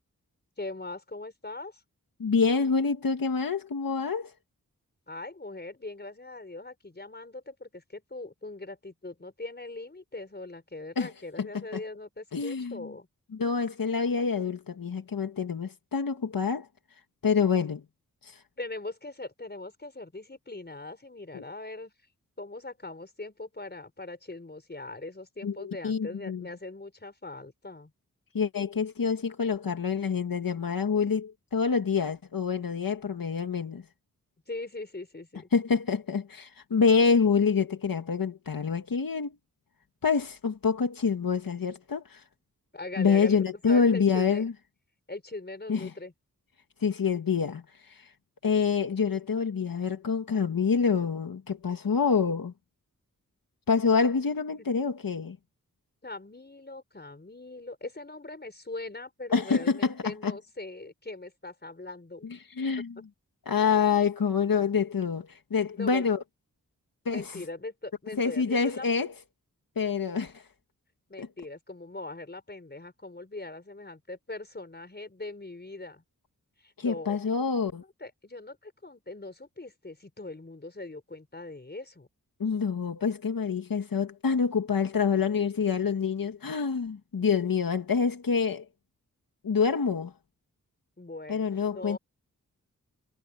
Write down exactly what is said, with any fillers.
¿Qué más? ¿Cómo estás? Bien, Juli, ¿tú qué más? ¿Cómo vas? Ay, mujer, bien, gracias a Dios, aquí llamándote porque es que tu, tu ingratitud no tiene límites, o la que berraquera, si hace días no te escucho. No, es que en la vida de adulta, mi hija, que mantenemos tan ocupadas, pero bueno, Tenemos que ser, tenemos que ser disciplinadas y mirar a ver cómo sacamos tiempo para, para chismosear. Esos tiempos de y, antes me, me hacen mucha falta. y hay que sí o sí colocarlo en la agenda, llamar a Juli todos los días, o bueno, día de por medio al menos. Sí, sí, sí, sí, sí. Ve, Juli, yo te quería preguntar algo aquí bien, pues un poco chismosa, ¿cierto? Hágale, Ve, yo hágale. no Usted te sabe que el volví a ver. chisme, el chisme nos nutre. Sí, sí, es vida. Eh, yo no te volví a ver con Camilo. ¿Qué pasó? ¿Pasó algo y yo no me enteré o qué? Camilo, Camilo, ese nombre me suena, pero realmente no sé de qué me estás hablando. Ay, cómo no, de todo. De- No me, bueno, pues, mentiras, me estoy, me no sé estoy si ya haciendo es la ex, pero mentiras, cómo me voy a hacer la pendeja, cómo olvidar a semejante personaje de mi vida. ¿qué No, pasó? no te- yo no te conté, no supiste si todo el mundo se dio cuenta de eso. No, pues que marija, he estado tan ocupada el trabajo, la universidad, los niños. ¡Ah! Dios mío, antes es que duermo, Bueno, pero no, no,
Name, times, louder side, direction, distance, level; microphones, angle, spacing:
voice 1, 0.6-1.8 5.1-13.1 18.6-21.9 22.4-27.9 34.5-35.5 42.7-44.4 45.1-46.1 54.6-54.7 56.0-62.3 63.6-63.8 65.7-66.1 67.1-68.9 71.1-76.0 76.6-77.2 78.0-82.1 91.0-92.0, left 2 dB, 30° left, 5.1 m, -41 dB
voice 2, 2.2-4.3 11.0-11.1 11.4-11.5 12.3-12.9 13.4-16.7 17.2-17.8 18.2-18.3 21.3-21.4 25.4-26.5 28.3-33.8 35.5-39.3 40.0-42.2 43.0-44.5 45.7-45.9 46.8-47.6 47.9-48.1 48.4-52.5 53.7-55.4 59.3-59.9 60.2-60.3 62.6-62.9 63.5-66.2 67.1-67.3 68.1-69.1 69.8-70.4 71.2-71.3 76.8-77.8 82.4-88.7 89.4-90.1 91.3-92.0, left 5 dB, 85° left, 2.0 m, -26 dB
wide cardioid pair, 90°, 33 cm